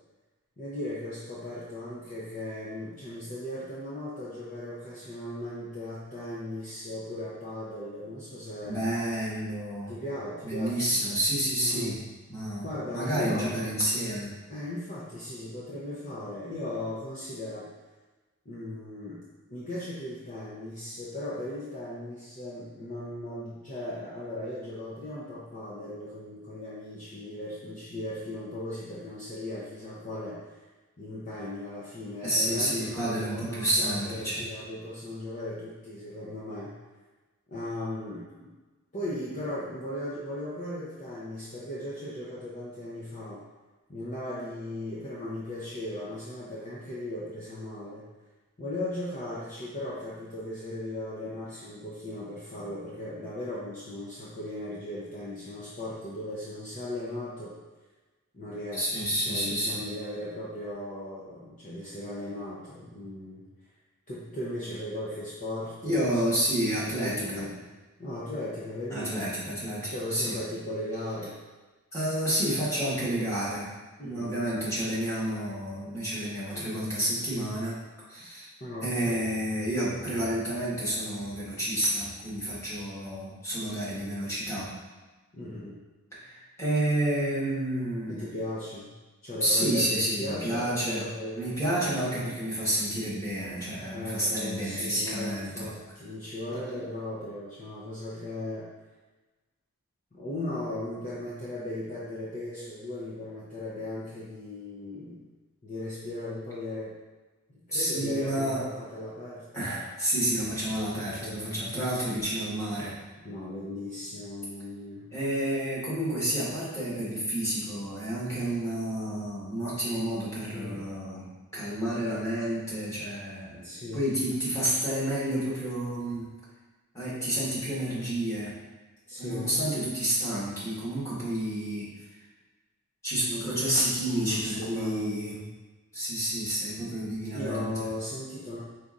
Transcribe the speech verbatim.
Devo dire che ho scoperto anche che mm, cioè, mi sto divertendo molto a giocare occasionalmente a tennis oppure a padel. Non so se ti Bello, piace, ti piace. bellissimo, sì, sì, Mm. sì, ma Guarda, magari io... giocare insieme. Eh, infatti sì, si potrebbe fare. Io considero... mm, mi piace più il tennis, però per il tennis non, non- cioè, allora io giocavo prima un po' a padel con, con gli amici, mi, divert- mi ci divertivo un po' così perché non serviva chissà quale impegno alla fine. Eh È sì, sì, veramente il padel è un uno, po' uno più sport che si- semplice. a cui possono giocare tutti, secondo me. Ehm, Poi però volevo, volevo provare il tennis perché già ci ho giocato tanti anni fa, mi andava di... però non mi piaceva, ma secondo me perché anche lì l'ho presa male. Volevo giocarci, però ho capito che serviva allenarsi un pochino per farlo, perché davvero consuma un sacco di energia il tennis, è uno sport dove se non sei allenato non Sì, riesci, sì, cioè hai sì, bisogno di sì. avere proprio, cioè di essere allenato. Mm. Tu, tu invece fai qualche sport Io così? sì, atletica, No, atletica, vedi? atletica, Cioè atletica, così fai sì. tipo le gare. Eh, sì, faccio anche le gare. Mm. Ovviamente ci alleniamo, noi ci alleniamo tre volte a settimana. Ah, ok. E io prevalentemente sono velocista, quindi faccio solo gare di velocità. Mhm. E ti Ehm, piace? Cioè la sì, sì, correre ti sì, mi piace o piace. fai... Mi piace, ma anche perché mi fa sentire bene, cioè mi fa stare Eh, eh bene sì, no, fisicamente. infatti, ci vorrebbe proprio, cioè una cosa che uno mi permetterebbe di perdere peso e due mi permetterebbe anche di, di respirare un po' di aria. Credo Sì, ieri abbiamo ma fatto all'aperto. sì, sì, lo facciamo all'aperto, lo facciamo tra l'altro vicino al mare. No, bellissimo, mamma mia. E comunque sì, a parte per il fisico, è anche una- un ottimo modo per eh, calmare la mente, cioè, Sì, poi ti, ti fa stare meglio proprio, mm, eh, ti senti più energie, sì, nonostante tu ti stanchi, comunque poi ci sono processi no, chimici per cui sicuramente. sì, sì, stai proprio Io ho divinamente. sentito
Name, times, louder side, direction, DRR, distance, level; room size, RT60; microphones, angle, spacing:
voice 1, 0.6-8.8 9.9-11.2 11.6-12.0 12.6-13.6 14.5-17.7 18.4-19.2 19.5-30.5 31.0-36.8 37.5-38.5 38.9-43.4 43.9-48.1 48.6-57.6 58.3-63.4 64.1-66.1 66.5-67.6 68.0-69.4 69.9-71.4 74.0-74.3 78.6-79.4 85.3-85.8 88.1-88.9 89.2-92.3 93.9-98.7 100.1-105.2 105.6-106.9 107.5-109.6 110.7-111.8 113.2-115.1 120.5-120.9 123.6-124.1 129.1-129.5 134.2-135.5 137.3-138.6, left 1 dB, 35° left, -8 dB, 0.7 m, -37 dB
voice 2, 8.6-9.9 10.4-12.0 12.3-12.6 12.9-14.3 32.2-34.4 58.7-59.8 65.8-67.4 68.9-70.3 71.9-73.7 74.0-77.8 78.1-78.5 78.8-84.7 86.2-88.3 89.3-91.1 91.3-95.5 107.7-108.6 109.5-112.9 115.1-121.2 121.5-123.6 123.9-126.3 126.9-128.5 129.2-131.9 133.0-135.4 135.9-137.9, right 1 dB, 15° left, -9 dB, 1.3 m, -30 dB
4.9 x 4.0 x 2.5 m, 1.2 s
head